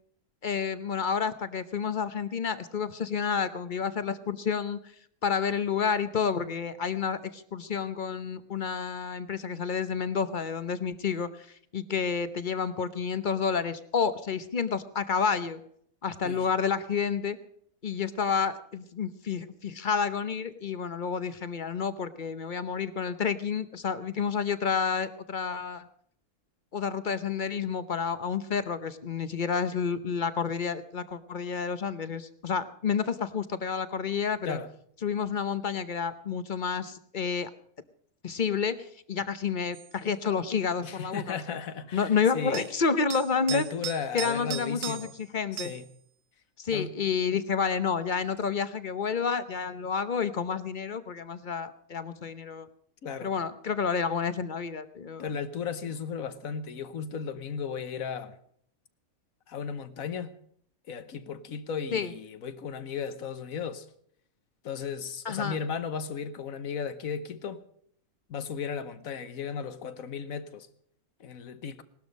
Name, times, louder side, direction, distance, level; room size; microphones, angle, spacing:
voice 1, 0.4-4.8 5.2-11.5 11.7-15.6 16.0-17.4 17.8-25.9 26.7-34.6 35.0-37.5 38.2-41.6 41.9-43.6 44.1-45.7 46.6-52.7 53.2-55.2 61.9-62.1 65.2-65.6, left 6 dB, 40° left, 0.8 m, -30 dB
sound 1, 39.7-39.9 42.5-42.7 43.1-45.2 45.6-45.9 48.4-48.5, right 10 dB, 80° right, 1.4 m, -38 dB
voice 2, 40.8-42.6 43.5-45.1 45.5-45.9 46.7-46.9 53.0-53.3 55.2-58.4 59.5-60.4 60.9-63.9 64.6-67.6 68.3-70.7 71.2-71.8, left 6 dB, 65° left, 1.4 m, -35 dB
18.5 x 12.5 x 5.3 m
omnidirectional pair, 1.6 m